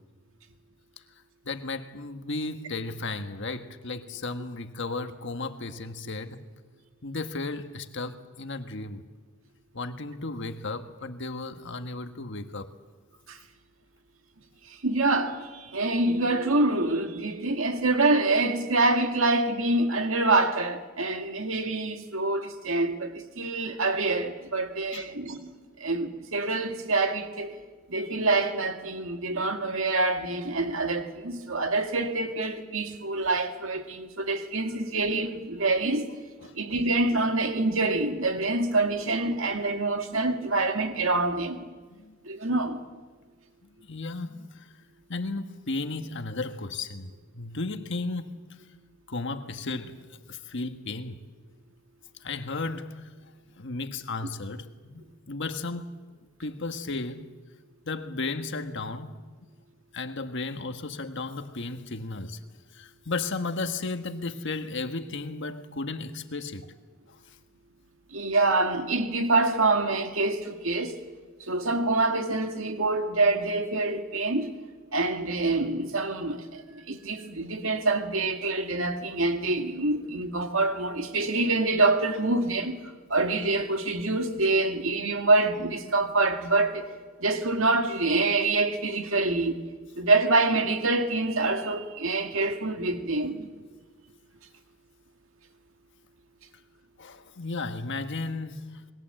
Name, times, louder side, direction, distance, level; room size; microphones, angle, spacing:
voice 1, 1.4-6.4 7.0-9.0 9.7-12.7 24.9-25.0 36.4-36.6 41.9-42.2 43.9-44.7 45.1-48.3 49.1-51.2 52.2-53.1 53.6-55.9 56.4-57.3 57.8-59.1 59.9-62.4 62.7-66.7 67.3-67.4 97.0-98.8, left 3 dB, 55° left, 1.4 m, -34 dB
voice 2, 14.7-25.5 25.8-27.6 27.9-36.1 36.5-41.7 42.3-42.8 68.1-70.9 71.4-74.5 74.9-86.9 87.2-89.6 90.0-93.5, right 2 dB, 65° right, 2.0 m, -26 dB
26.5 x 21.5 x 7.7 m
head